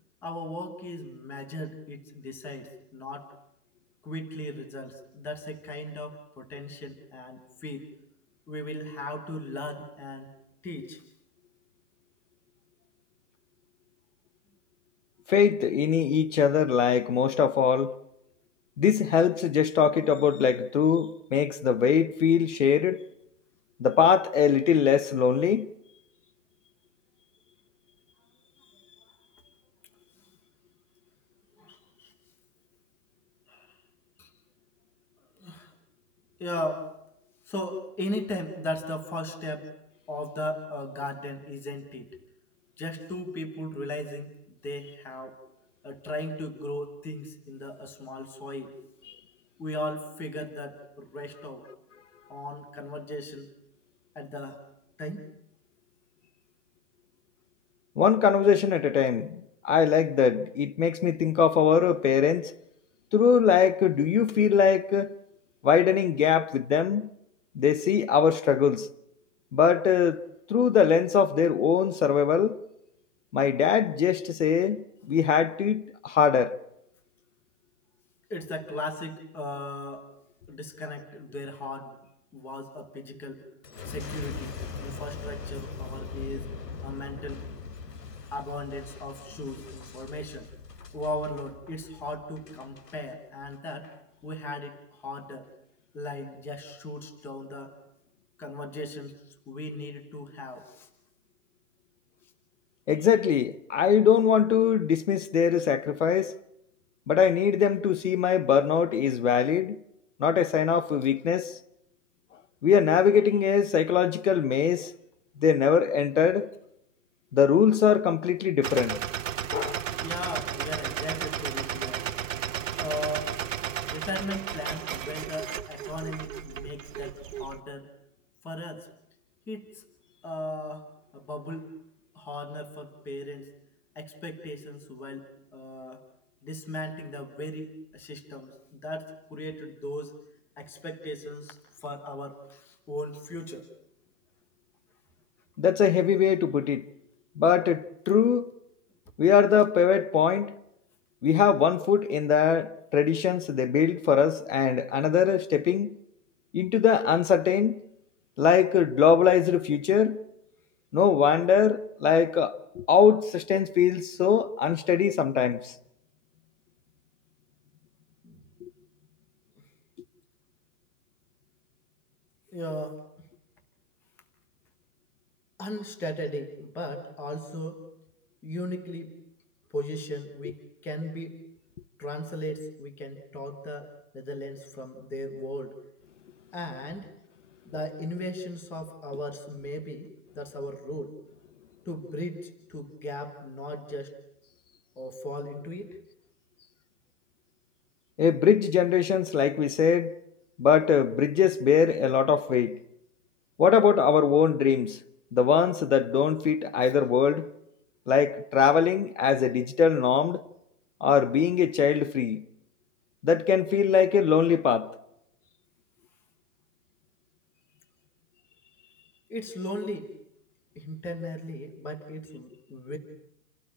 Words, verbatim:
Our work is measured, it decides, not quickly results. That's a kind of potential and fear we will have to learn and teach. Faith in each other, like most of all. This helps just talk it about like through makes the weight feel shared, the path a little less lonely. Yeah. So anytime that's the first step of the uh, garden, isn't it? Just two people realizing they have uh, trying to grow things in the a small soil. We all figure that rest out on conversation at the time. One conversation at a time. I like that. It makes me think of our parents through like do you feel like widening gap with them? They see our struggles, but uh, through the lens of their own survival. My dad just say we had to it harder. It's the classic uh, disconnect. Their heart was a physical security infrastructure, or is a mental abundance of shoes information overload. It's hard to compare, and that we had it harder. Line just shoots down the conversations we need to have. Exactly. I don't want to dismiss their sacrifice, but I need them to see my burnout is valid, not a sign of weakness. We are navigating a psychological maze they never entered. The rules are completely different. Yeah, we are exactly true here. Uh, Retirement plans when the economy makes that harder for us. It's uh, a bubble horner for parents' expectations while uh, dismantling the very systems that created those expectations for our own future. That's a heavy way to put it. But true, we are the pivot point. We have one foot in the traditions they built for us and another stepping into the uncertain, like globalized future. No wonder, like out sustenance feels so unsteady sometimes. Yeah, unstrategic but also uniquely positioned. We can be translates, we can talk the Netherlands from their world, and the innovations of ours maybe that's our role to bridge to gap, not just or fall into it. A bridge generations, like we said, but uh, bridges bear a lot of weight. What about our own dreams? The ones that don't fit either world, like traveling as a digital normed or being a child free, that can feel like a lonely path. It's lonely internally, but it's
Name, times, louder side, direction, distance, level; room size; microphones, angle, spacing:
voice 1, 0.2-3.3 4.0-7.9 8.5-10.3 10.6-11.0 31.6-32.1 33.5-33.8 34.2-34.3 35.4-35.7 36.4-36.9 37.4-39.7 40.1-42.1 42.8-45.4 45.8-48.7 49.6-51.7 52.3-53.5 54.1-54.6 55.0-55.3 78.3-80.1 80.5-81.9 82.3-83.4 83.8-86.5 86.8-87.4 88.3-90.5 90.9-93.9 94.2-95.5 95.9-97.7 98.4-100.9 120.0-122.0 122.8-123.3 123.9-127.9 128.4-128.9 129.5-129.8 130.2-131.7 132.1-133.5 133.9-136.1 136.4-140.1 140.6-143.7 168.2-168.5 169.6-169.7 172.5-173.0 175.6-177.8 178.4-179.1 179.7-181.3 182.0-185.7 186.5-187.1 187.6-191.1 191.8-194.1 195.0-195.9 206.8-206.9 219.3-220.1 220.7-223.0, left 1 dB, 5° left, 1.0 m, -37 dB
voice 2, 15.3-17.9 18.8-23.0 23.8-25.7 58.0-62.5 63.1-65.1 65.6-67.1 67.5-68.9 69.5-70.2 70.5-72.6 73.3-76.6 102.9-106.3 107.1-109.8 110.2-111.6 112.6-114.9 115.4-116.5 117.3-119.0 119.5-119.8 145.6-146.8 147.4-148.5 149.2-150.6 151.2-156.0 156.5-157.8 158.4-160.2 160.9-165.7 168.6-168.7 198.2-200.1 200.6-202.8 203.6-205.0 205.3-207.5 208.1-210.4 211.0-212.4 213.2-214.9, left 7 dB, 50° left, 1.0 m, -22 dB
Boom, 83.6-93.0 93.5-94.0, left 4 dB, 85° left, 3.5 m, -40 dB
sound 1, 118.6-127.6, right 9 dB, 55° right, 1.4 m, -34 dB
28.5 x 16.5 x 8.8 m
hypercardioid pair, 175°, 47 cm